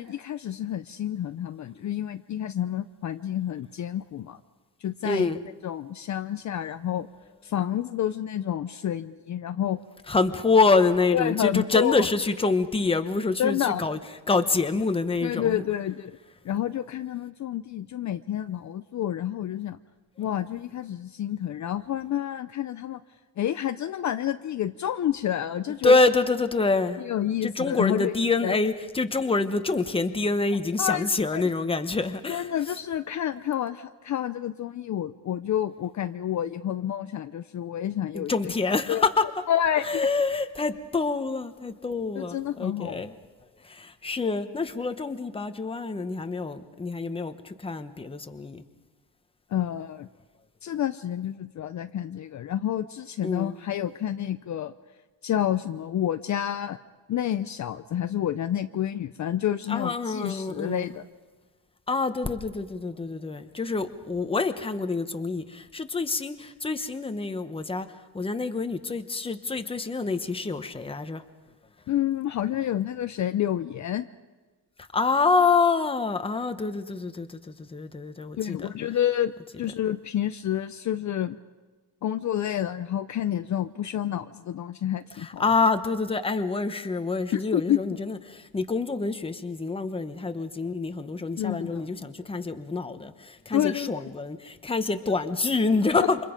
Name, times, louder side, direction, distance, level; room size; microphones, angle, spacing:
voice 1, 0.0-4.4 4.8-7.1 7.4-9.8 11.1-12.1 13.4-13.8 15.2-16.2 16.4-19.8 20.2-23.0 23.4-26.0 27.0-28.1 28.4-28.5 30.8-31.4 32.3-38.3 38.9-39.0 39.5-40.1 42.2-43.1 49.5-50.1 50.6-54.7 55.2-56.8 57.1-61.1 71.9-74.1 78.4-79.3 79.6-81.4 82.0-85.4 87.3-87.8 91.4-92.1 93.5-94.0 96.0-96.1, left 11 dB, 45° left, 0.7 m, -29 dB
voice 2, 5.0-5.4 10.1-14.0 14.3-15.6 25.8-27.0 27.4-32.5 38.1-39.2 39.8-43.1 43.6-48.6 53.2-53.5 59.7-60.9 61.9-67.9 68.1-71.2 74.9-78.7 85.2-96.2, left 3 dB, 15° left, 1.1 m, -26 dB
29.0 x 26.5 x 5.3 m
cardioid pair, 165°, 41 cm